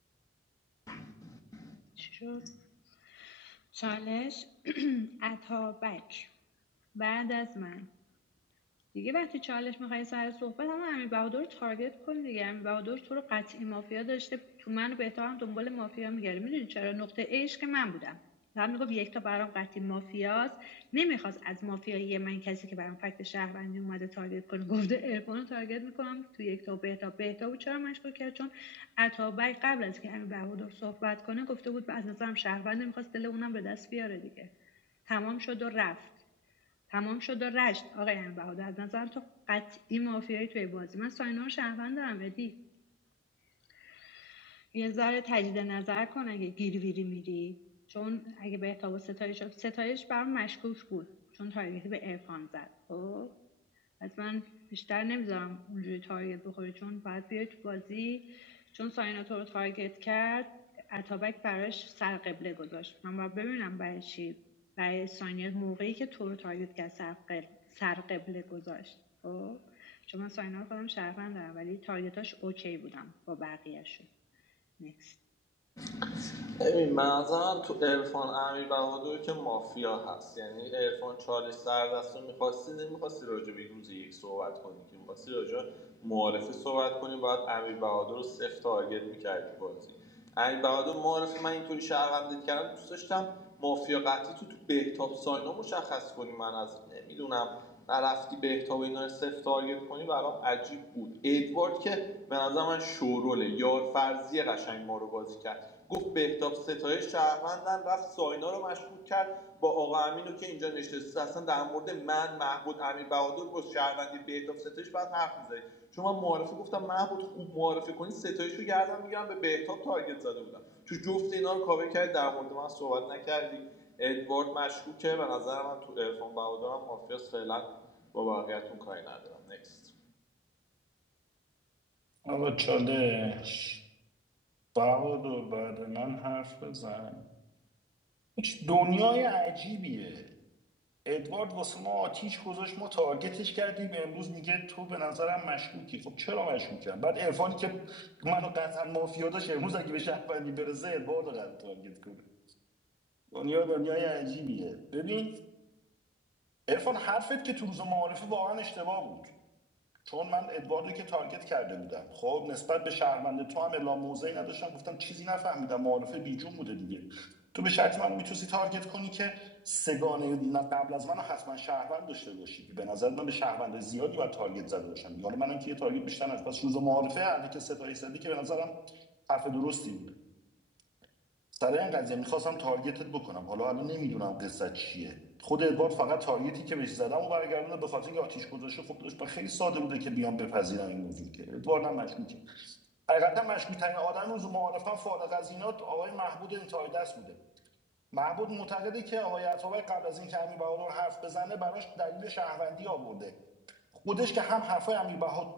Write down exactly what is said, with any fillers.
چی شد؟ چالش عطابک بعد از من. دیگه وقتی چالش میخوای سر صحبت هم امیر بهادر رو تارگت کن دیگه. امیر بهادر تو رو قطعی مافیا داشته، تو من و بهتا هم دنبال مافیا میگره. میدونی چرا؟ نقطه ایش که من بودم. هم میگفت یک تا برام قطعی مافیاست، نمیخواست از مافیایی من کسی که برام فکت شهروندی اومده تارگت کنه. گفته عرفان رو تارگت میکنم تو یک تا بهتا. بهتا بود چرا مشکوک کرد؟ چون عطابک قبل از که امیر بهادر صحبت کنه گفته بود از نظرم شهروند، میخواست دل اونم به دست بیاره دیگه. تمام شد و رفت، تمام شد و رشت. آقای امیر بهادر از نظرم تو قطعی مافیایی توی بازی. من ساینا رو شهروند دارم. بدی یه ذره تجدید نظر کن اگه گیری ویری میری، چون اگه به احتاب ستایش ستایش برام مشکوک بود چون تارگتی به عرفان زد. خب از من بیشتر نمیذارم اونجوری تارگت بخوری، چون باید بیای تو بازی. چون ساینا تو رو تارگت کرد، عطابک براش سرقبله گذاشت. من باید ببینم برای چی برای ساینا موقعی که تو رو تارگت کرد سرقبله سرقبله گذاشت. خب چون من ساینا رو خودم شهروند دارم ولی تارگتاش اوکی بودم با بقیه‌شون. نکست. ببین من نظرم تو عرفان امیر بهادر که مافیا هست. یعنی عرفان چالش سر دست رو می‌خواستی، نمی‌خواستی راجع به روز یک صحبت کنی که می‌خواستی راجع به معارفه صحبت کنی، باید امیر بهادر رو صفر تارگت می‌کردی بازی. امیر بهادر معارفه من اینطوری شهروندت کردم، دوست داشتم مافیا قطعی تو تو بهتاب ساینا مشخص کنی. من از نمیدونم نرفتی بهتاب اینا رو صفر تارگت کنی، برام عجیب بود. ادوارد که به نظر من شوروله، یار فرضی قشنگ ما رو بازی کرد. گفت بهتاب ستایش شهروندن، رفت ساینا رو مشکوک کرد با آقا امینو که اینجا نشسته. اصلا در مورد من محمود امیر بهادر با شهروندی بهتاب ستایش بعد حرف می‌زدی، چون من معارفه گفتم محمود خوب معارفه کنی ستایش رو گردن میگیرم، به بهتاب تارگت زده بودم. تو جفت اینا رو کاور کردی، در مورد من صحبت نکردی. ادوارد مشکوکه به نظر من. تو عرفان بهادرم مافیاس. فعلا با بقیه‌تون کاری ندارم. نکست. آقا چالش بهادر بعد من حرف بزن. هیچ دنیای عجیبیه. ادوارد واسه ما آتیش گذاشت، ما تارگتش کردیم، امروز میگه تو به نظرم مشکوکی. خب چرا مشکوکم؟ بعد عرفانی که منو قطعا مافیا داشت امروز اگه به شهروندی برسه ادوارد رو قطعا تارگت کنه. دنیا دنیای عجیبیه. ببین عرفان حرفت که تو روز معارفه واقعا اشتباه بود، چون من ادواردو که تارگت کرده بودم. خب نسبت به شهروند تو هم اعلام موضعی نداشتم، گفتم چیزی نفهمیدم، معارفه بیجون بوده دیگه. تو به شرطی من میتونی تارگت کنی که سگانه قبل از منو حتما شهروند داشته باشی. به نظر من به شهروند زیادی باید تارگت زده باشم. حالا منم که یه تارگت بیشتر از پس روز معارفه هر که ستایی زدی که به نظرم حرف درستی بود. سر این قضیه میخواستم تارگتت بکنم، حالا الان نمیدونم قصه چیه. خود ادوارد فقط تارگتی که بهش زدم و برگردونه به خاطر اینکه آتیش گذاشته. خب داشت خیلی ساده بوده که بیام بپذیرم این موضوع که ادوارد هم مشکوکه. حقیقتا مشکوک‌ترین آدم روز معارفه فارغ از اینا آقای محمود انتهای دست بوده. محمود معتقده که آقای عطابک قبل از اینکه امیر بهادر حرف بزنه براش دلیل شهروندی آورده. خودش که هم حرفای امیر بهادر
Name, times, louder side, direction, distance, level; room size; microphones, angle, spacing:
voice 1, 0.9-1.8 2.4-2.5 75.8-89.8 90.4-93.3 93.6-97.5 97.9-105.6 105.9-109.3 109.6-115.6 115.9-120.6 120.9-123.6 124.0-127.7 128.1-129.8, left 1 dB, 20° left, 1.8 m, -33 dB
voice 2, 2.0-2.4 3.0-6.3 6.9-7.9 8.9-18.2 18.5-34.5 35.1-36.1 36.9-42.5 43.7-47.5 47.9-51.1 51.4-53.3 54.0-54.4 54.7-60.5 60.9-64.3 64.8-67.5 67.8-68.9 69.2-74.0 74.8-75.1, left 5 dB, 65° left, 0.4 m, -36 dB
voice 3, 132.2-133.8 134.7-137.2 138.4-140.2 141.0-152.2 153.3-155.3 156.7-159.2 160.1-167.3 167.5-178.7 179.3-180.1 181.6-192.8 193.1-197.3 198.1-203.3 204.0-205.5, right 2 dB, 25° right, 1.5 m, -33 dB
17.5 x 8.6 x 9.3 m
head